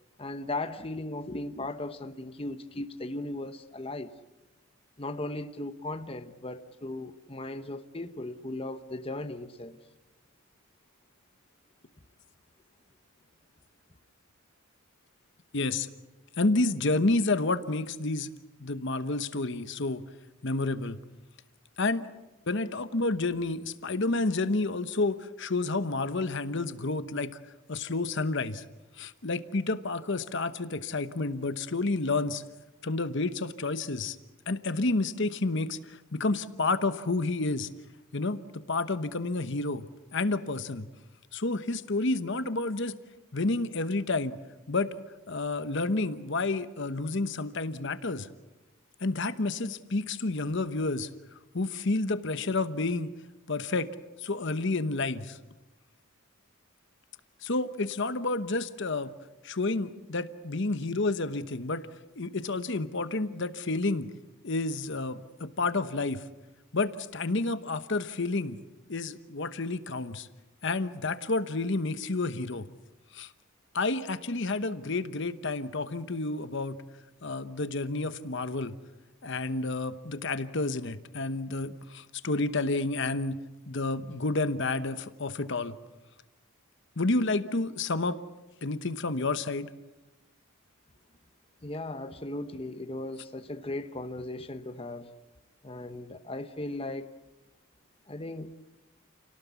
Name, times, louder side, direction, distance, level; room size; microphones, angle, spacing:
voice 1, 0.2-4.1 5.0-9.8 91.6-95.1 95.6-97.1 98.1-98.5, left 2 dB, 25° left, 1.0 m, -37 dB
voice 2, 15.5-15.9 16.4-18.3 18.6-20.0 20.4-21.0 21.8-22.1 22.5-27.4 27.7-28.6 29.0-32.4 32.8-34.2 34.5-37.7 38.1-38.4 38.7-39.9 40.1-40.9 41.3-43.0 43.3-44.3 44.7-44.9 45.3-48.3 49.0-51.1 51.5-53.1 53.5-53.9 54.2-55.4 57.4-59.1 59.4-61.9 62.2-64.1 64.4-66.2 66.7-68.6 68.9-70.3 70.6-72.6 73.1-73.3 73.7-76.8 77.2-78.7 79.2-83.4 83.7-85.8 87.0-88.2 88.6-89.7, left 3 dB, 55° left, 1.0 m, -30 dB
29.5 x 18.0 x 8.3 m
head